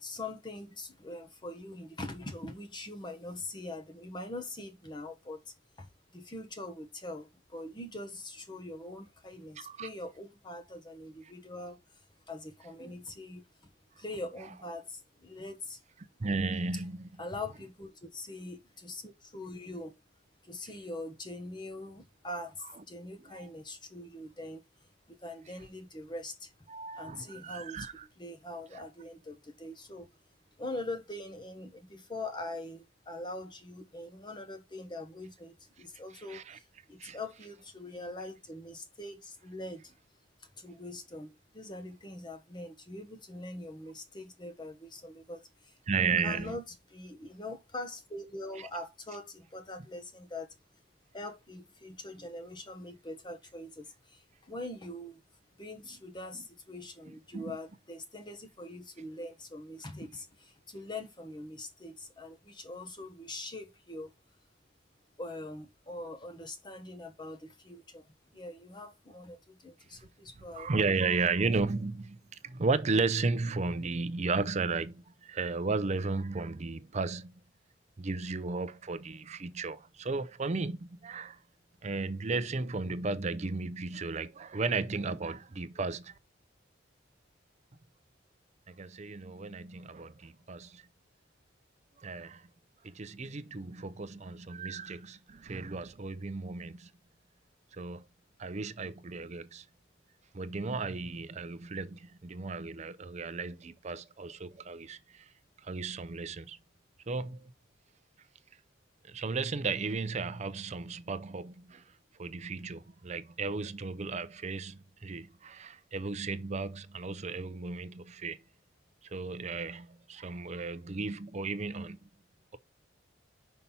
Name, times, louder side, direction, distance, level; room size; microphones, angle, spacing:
voice 1, 0.0-11.8 12.3-13.4 14.0-15.8 17.2-19.9 20.4-24.6 25.1-26.5 26.9-27.9 28.2-30.1 30.6-39.9 40.6-46.6 46.9-50.5 51.1-55.2 55.6-64.1 65.2-70.7, left 2 dB, 25° left, 1.1 m, -43 dB
voice 2, 9.6-9.9 12.8-13.0 16.2-17.1 23.3-23.5 26.7-28.0 36.1-36.6 37.0-37.2 45.9-46.5 57.1-57.6 70.0-70.1 70.4-72.2 72.4-77.3 78.0-81.4 81.8-86.1 88.7-90.8 92.0-92.5 92.8-96.9 97.7-98.1 98.4-99.7 100.3-105.3 105.6-106.6 107.1-107.5 109.0-111.8 112.2-118.4 119.1-122.0, right 4 dB, 35° right, 0.5 m, -34 dB
5.7 x 4.2 x 5.3 m
head